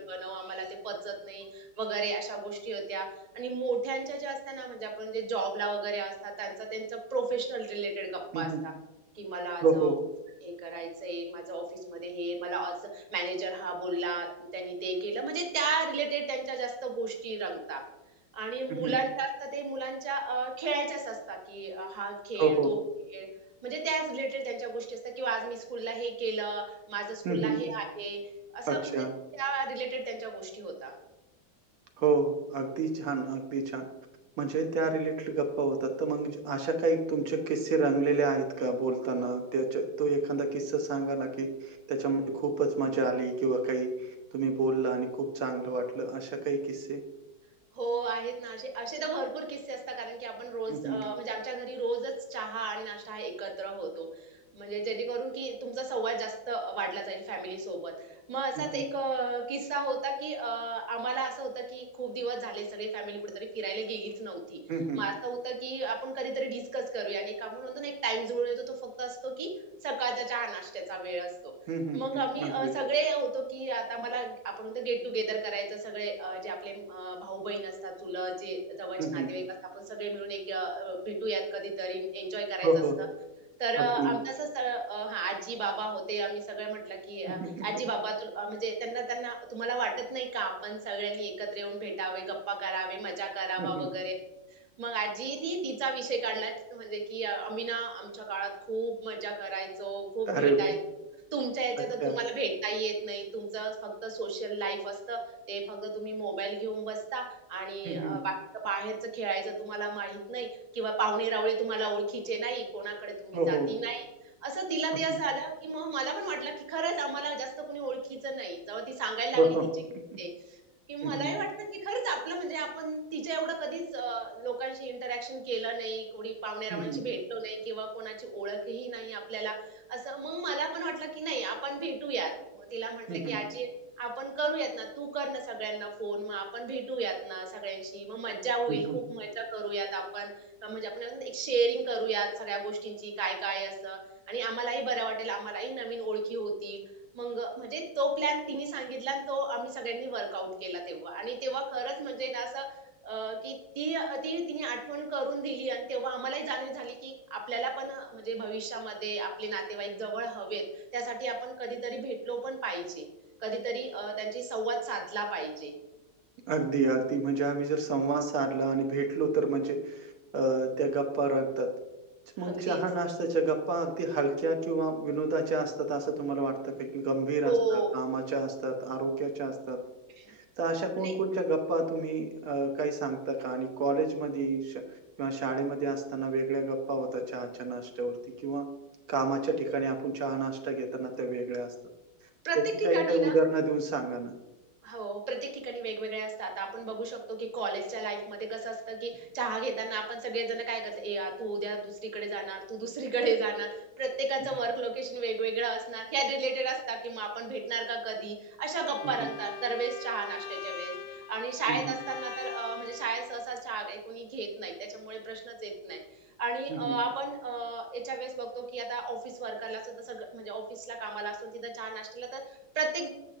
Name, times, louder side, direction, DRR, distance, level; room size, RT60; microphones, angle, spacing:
voice 1, 0.0-3.1 3.3-8.7 9.1-9.9 10.4-17.8 18.3-22.8 23.1-23.3 23.6-28.2 28.5-29.1 29.3-30.9 47.7-64.6 64.9-69.5 69.8-71.5 71.9-79.4 79.7-82.7 83.6-94.1 94.5-100.8 101.3-105.2 105.5-110.5 110.7-114.0 114.4-119.5 120.2-120.6 120.9-133.7 134.0-144.0 144.3-146.8 147.1-152.7 153.0-163.1 163.4-165.7 172.4-172.8 177.4-177.9 180.2-180.3 181.0-181.1 192.4-193.3 194.8-216.0 216.4-223.1, right 3 dB, 35° right, 2 dB, 0.6 m, -34 dB
voice 2, 9.6-10.0 18.7-19.0 22.4-22.7 27.3-27.6 28.7-29.1 32.0-33.9 34.4-47.0 50.7-51.0 58.6-58.9 64.7-65.0 71.7-72.7 79.0-79.3 82.6-83.0 83.8-84.2 87.3-87.7 93.6-93.9 100.3-100.7 102.0-102.1 107.8-108.2 113.3-113.7 119.4-119.7 120.1-120.2 121.0-121.3 126.7-127.1 133.1-133.4 138.7-139.0 166.5-171.7 172.4-179.8 180.3-184.8 185.2-188.7 189.1-191.7 192.6-194.4 209.0-209.3 211.7-211.9 216.7-217.0, right 3 dB, 80° right, 5 dB, 1.7 m, -29 dB
Bowed string instrument, 208.8-213.5, left 7 dB, 85° left, 1.5 m, -42 dB
10.0 x 6.9 x 2.5 m, 1.0 s
omnidirectional pair, 2.3 m